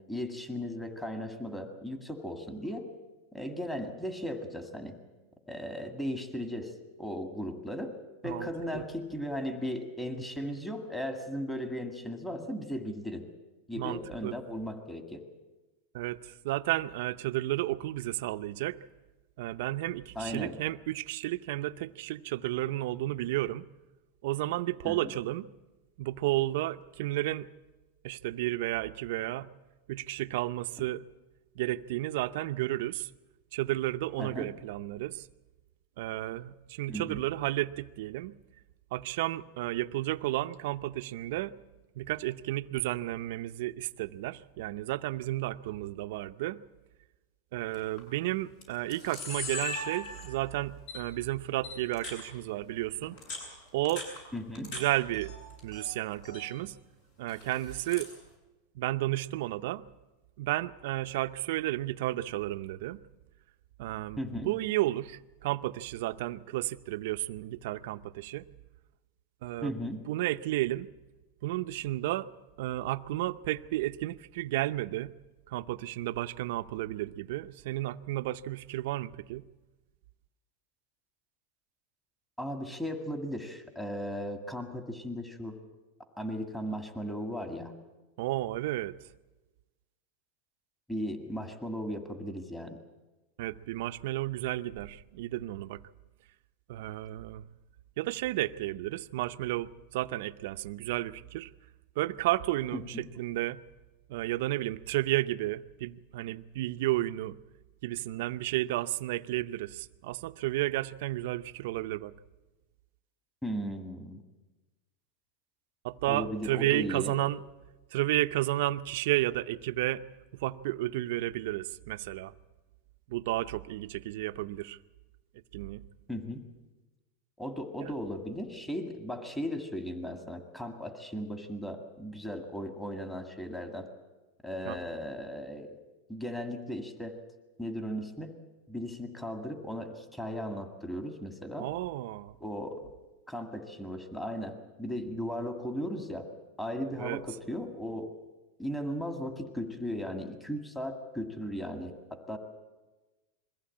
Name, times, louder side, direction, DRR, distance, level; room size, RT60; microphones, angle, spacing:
voice 1, 0.1-2.9 3.3-5.0 5.5-8.0 8.2-13.3 13.7-15.3 20.2-20.6 24.8-25.2 34.2-34.5 36.9-37.2 54.3-54.7 64.2-64.5 69.6-70.0 82.4-85.6 86.2-87.7 90.9-92.8 102.7-103.1 113.4-114.2 116.1-117.2 126.1-126.4 127.4-133.9 134.4-135.8 136.1-137.2 137.6-138.4 138.7-141.7 142.4-142.9 143.3-146.3 146.6-148.1 148.6-152.4, equal, 5° left, 5 dB, 2.0 m, -37 dB
voice 2, 8.2-8.8 13.8-14.3 15.9-18.8 19.4-23.7 24.2-25.5 26.0-27.5 28.0-29.5 29.9-31.0 31.6-33.1 33.5-35.3 36.0-38.4 38.9-41.5 42.0-46.6 47.5-53.2 53.7-54.1 54.7-55.3 55.6-56.8 57.2-58.1 58.7-59.8 60.4-63.0 63.8-68.4 69.4-70.9 71.4-72.3 72.6-75.1 75.5-79.4 88.2-88.9 93.4-95.8 96.7-97.4 98.0-101.5 102.0-103.6 104.1-107.4 107.8-112.1 115.8-117.4 117.9-120.0 120.3-122.3 123.1-124.8 125.5-125.8 127.8-127.9 134.7-134.8 141.6-142.4 147.0-147.2, right 16 dB, 65° right, 11 dB, 0.6 m, -32 dB
Camera, 47.7-48.0 48.6-48.7 48.9-50.5 50.9-51.0 51.6-52.2 53.0-54.8 55.1-55.8 56.1-56.5 57.3-58.1, left 2 dB, 55° left, 7.8 m, -39 dB
22.0 x 15.5 x 8.6 m, 1.1 s
supercardioid pair, 140°, 0 cm